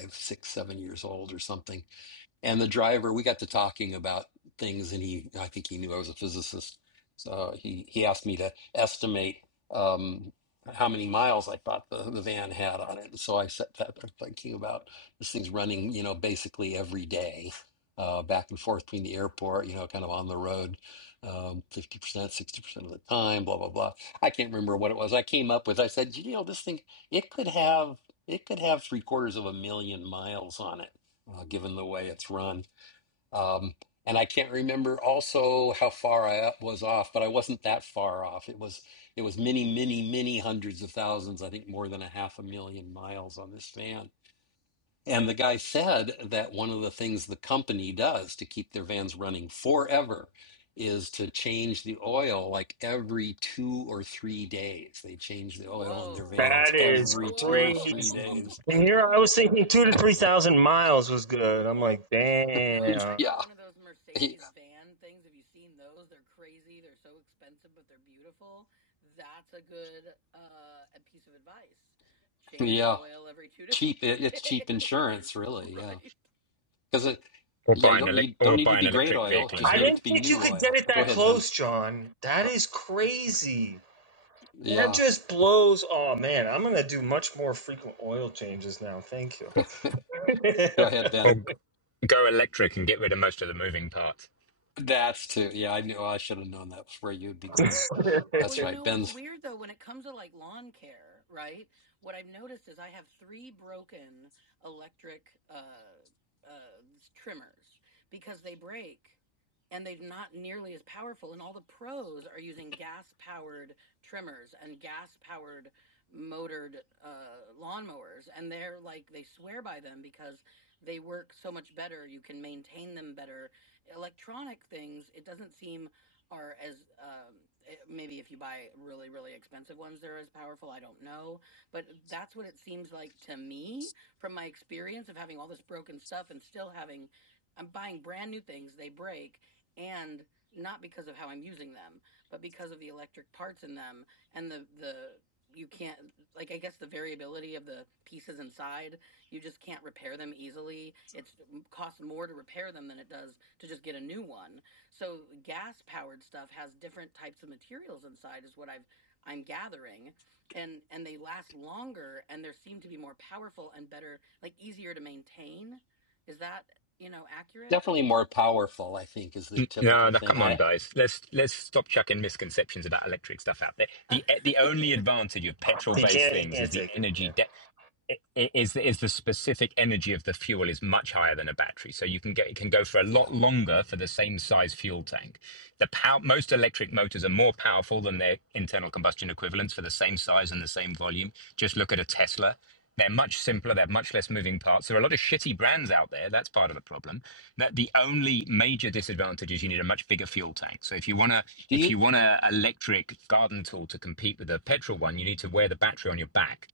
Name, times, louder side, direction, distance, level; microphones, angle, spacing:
voice 1, 0.0-4.3 4.6-6.8 7.2-9.4 9.7-10.3 10.7-17.6 18.0-28.0 28.3-30.9 31.3-32.9 33.3-33.7 34.1-44.1 45.1-58.6 62.9-63.5 64.1-64.5 72.6-73.0 73.7-76.0 76.9-77.2 77.7-81.4 82.4-82.5 84.5-85.0 89.5-89.9 90.8-91.3 94.8-97.8 98.4-99.1 167.7-169.8 170.2-170.6 183.1-183.3 201.7-201.9, left 5 dB, 65° left, 2.1 m, -30 dB
voice 2, 55.6-56.6 57.0-59.3 62.6-71.7 72.1-73.8 74.0-74.4 74.8-75.1 75.6-76.1 98.4-106.1 106.4-109.2 109.7-140.3 140.5-145.2 145.5-165.8 166.3-166.6 167.0-167.8 174.1-174.5, right 2 dB, 85° right, 6.9 m, -46 dB
voice 3, 56.4-57.2 57.4-63.2 79.6-83.8 84.7-89.5 90.1-90.9 91.2-91.3 97.5-98.7 175.7-177.3, right 3 dB, 30° right, 2.4 m, -25 dB
voice 4, 77.7-79.0 79.3-79.9 91.2-91.4 92.1-94.1 169.6-177.6 178.1-192.5 193.0-203.0 203.3-206.6, right 1 dB, 15° left, 0.5 m, -26 dB
omnidirectional pair, 1.3 m